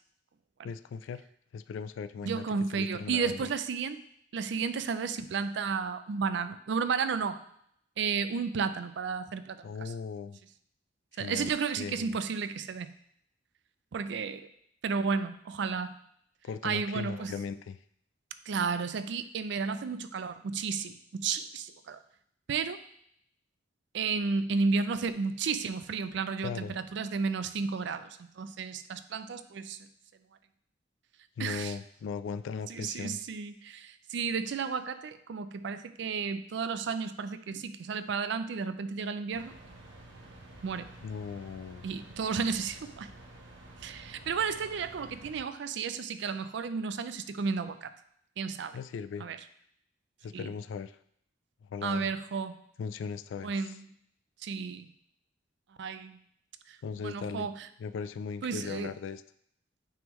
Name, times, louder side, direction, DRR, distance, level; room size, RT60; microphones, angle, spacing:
voice 1, 0.6-1.2 1.5-3.5 9.6-10.4 11.1-12.2 16.4-17.8 26.4-26.8 31.4-33.2 41.0-41.9 48.7-49.3 50.2-51.0 51.6-52.1 52.8-53.7 56.8-57.5 57.8-59.2, left 6 dB, 80° left, 14 dB, 0.3 m, -38 dB
voice 2, 2.3-4.0 4.3-7.4 8.0-9.9 11.2-12.9 13.9-14.5 14.8-16.0 16.6-17.3 18.5-22.0 22.5-22.8 23.9-28.1 28.4-29.8 31.4-31.7 32.7-39.5 40.6-40.9 41.8-43.1 43.8-47.9 48.4-48.8 49.2-49.4 50.3-50.5 51.8-52.6 53.4-53.9 54.4-54.9 55.8-56.2 56.7-56.8 57.0-57.7 58.4-58.9, right 5 dB, 65° right, 12 dB, 0.4 m, -32 dB
sound 1, 39.3-45.4, right 1 dB, 80° right, 1.0 m, -51 dB
9.2 x 3.6 x 3.0 m, 0.70 s
head